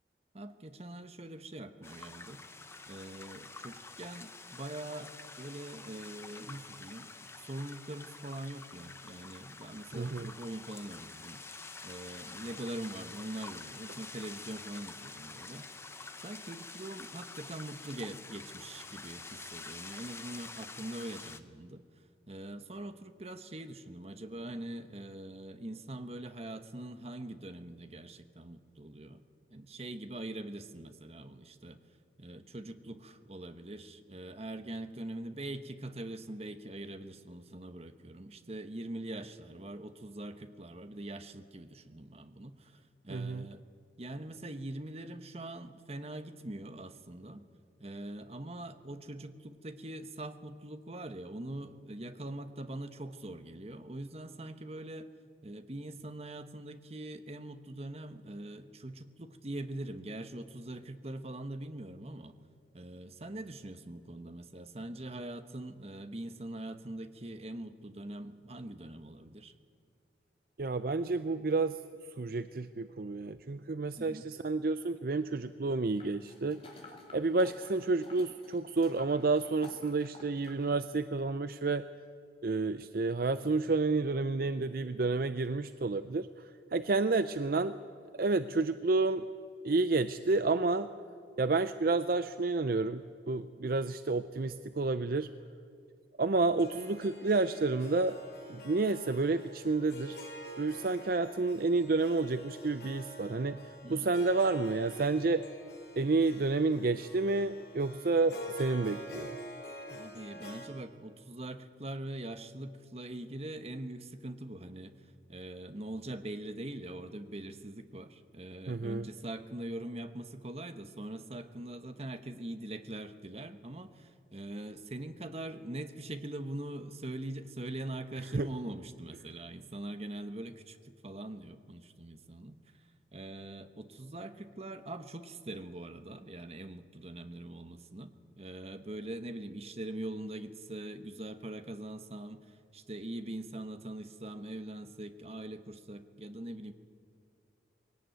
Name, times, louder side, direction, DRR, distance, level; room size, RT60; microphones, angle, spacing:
voice 1, 0.3-2.4 2.9-15.9 16.2-21.8 22.3-29.2 29.5-31.8 32.2-43.6 44.0-47.5 47.8-55.1 55.4-62.4 62.7-69.5 74.0-74.3 103.8-104.1 109.9-132.6 133.1-146.7, right 1 dB, 35° right, 9 dB, 1.1 m, -43 dB
sound 1, 1.8-21.4, left 3 dB, 15° left, 0.8 m, -47 dB
voice 2, 9.9-10.3 43.1-43.5 70.6-71.8 72.2-76.6 77.1-81.9 82.4-86.3 86.7-87.8 88.2-89.2 89.6-90.9 91.4-95.3 96.2-98.2 98.5-100.2 100.6-103.6 103.9-105.5 106.0-109.4 118.7-119.1 128.3-128.5, right 3 dB, 55° right, 12 dB, 0.5 m, -30 dB
sound 2, 76.0-80.6 81.0-81.1, left 2 dB, 30° left, 3.3 m, -53 dB
Harp, 96.6-110.7, equal, 65° left, 4.7 m, -47 dB
20.5 x 17.5 x 9.2 m, 2.4 s
head